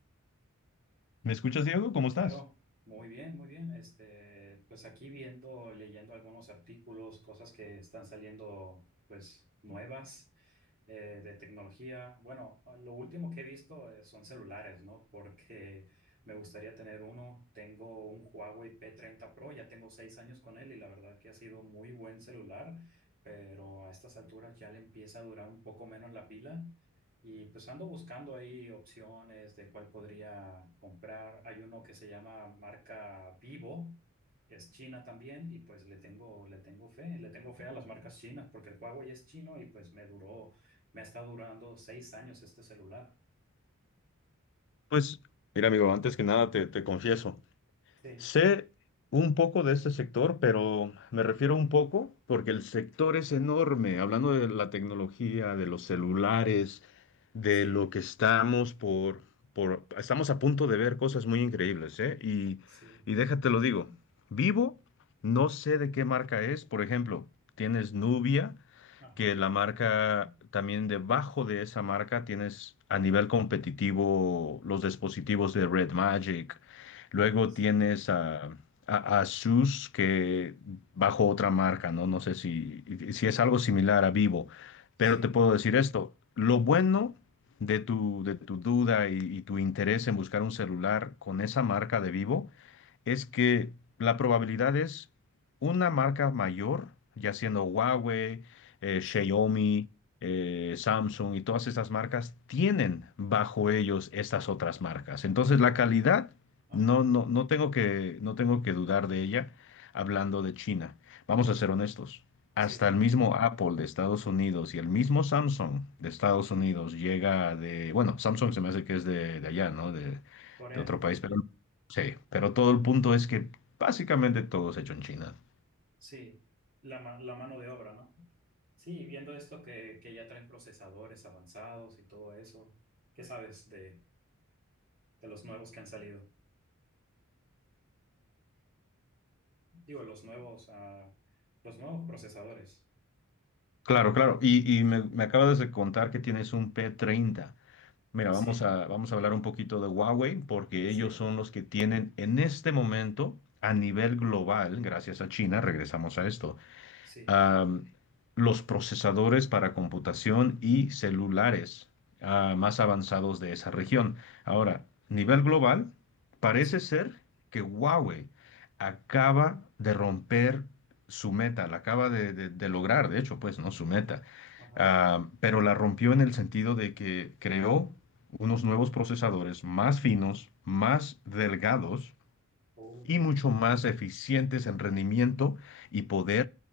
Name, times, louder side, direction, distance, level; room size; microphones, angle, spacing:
voice 1, 1.2-2.3 44.9-45.2 45.6-47.4 48.2-48.6 49.1-56.8 57.3-59.2 59.6-62.6 63.1-63.9 64.3-64.8 65.2-67.3 67.6-68.6 69.2-78.6 78.9-86.1 86.4-87.1 87.6-92.5 93.1-93.7 94.0-95.0 95.6-96.9 97.2-98.4 98.8-99.9 100.2-106.3 106.7-109.5 109.8-112.2 112.6-121.4 121.9-123.5 123.8-125.3 143.9-147.5 148.1-153.4 153.6-157.9 158.4-161.8 162.2-164.8 165.1-165.9 166.4-167.1 167.5-168.3 168.8-170.7 171.1-177.9 178.4-182.1 183.1-186.5, left 6 dB, 60° left, 0.4 m, -28 dB
voice 2, 2.1-2.5 2.9-8.8 9.1-26.7 27.2-33.9 34.5-43.1 48.0-48.3 57.5-57.8 62.7-63.1 69.0-69.3 77.5-77.8 85.0-85.3 99.0-99.4 106.7-107.0 112.6-112.9 120.6-121.0 126.0-126.4 126.8-128.1 128.8-132.7 133.2-134.0 135.2-136.3 139.9-141.1 141.6-142.8 148.3-148.7 150.9-151.2 157.0-157.3 166.6-166.8 174.6-174.8 182.8-183.2, equal, 45° right, 3.9 m, -47 dB
9.0 x 4.6 x 7.1 m
head